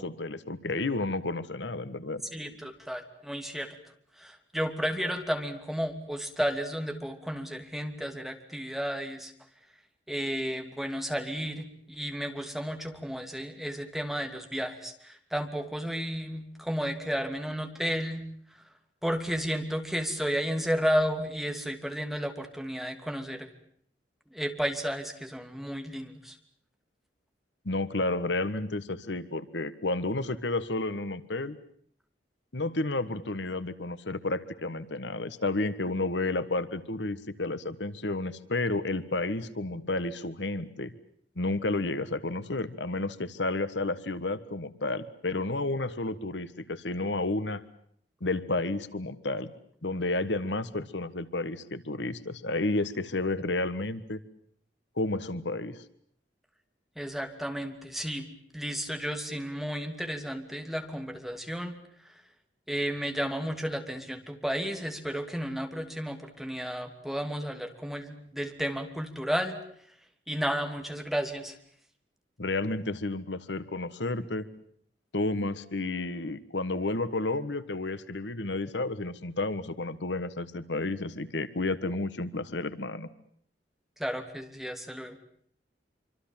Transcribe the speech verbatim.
hoteles, porque ahí uno no conoce nada, en verdad. Sí, total, muy cierto. Yo prefiero también como hostales donde puedo conocer gente, hacer actividades, eh, bueno, salir y me gusta mucho como ese, ese tema de los viajes. Tampoco soy como de quedarme en un hotel porque siento que estoy ahí encerrado y estoy perdiendo la oportunidad de conocer eh, paisajes que son muy lindos. No, claro, realmente es así, porque cuando uno se queda solo en un hotel, no tiene la oportunidad de conocer prácticamente nada. Está bien que uno ve la parte turística, las atenciones, pero el país como tal y su gente nunca lo llegas a conocer, a menos que salgas a la ciudad como tal, pero no a una solo turística, sino a una del país como tal, donde hayan más personas del país que turistas. Ahí es que se ve realmente cómo es un país. Exactamente, sí, listo, Justin, muy interesante la conversación. Eh, me llama mucho la atención tu país. Espero que en una próxima oportunidad podamos hablar como el- del tema cultural. Y nada, muchas gracias. Realmente ha sido un placer conocerte, Tomás, y cuando vuelva a Colombia te voy a escribir y nadie sabe si nos juntamos o cuando tú vengas a este país, así que cuídate mucho, un placer, hermano. Claro que sí, hasta luego.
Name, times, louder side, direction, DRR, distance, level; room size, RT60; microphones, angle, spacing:
voice 1, 0.0-2.2 27.6-31.6 32.5-40.9 41.4-47.6 48.2-49.5 49.8-54.2 55.0-55.8 72.4-74.4 75.1-83.1, left 2 dB, 85° left, 14 dB, 1.5 m, -31 dB
voice 2, 2.3-3.8 4.2-9.3 10.1-18.2 19.0-23.5 24.3-26.4 57.0-58.3 58.5-61.8 62.7-69.6 70.3-71.6 84.0-85.2, equal, ahead, 5 dB, 2.7 m, -32 dB
25.5 x 25.5 x 7.4 m, 0.64 s
head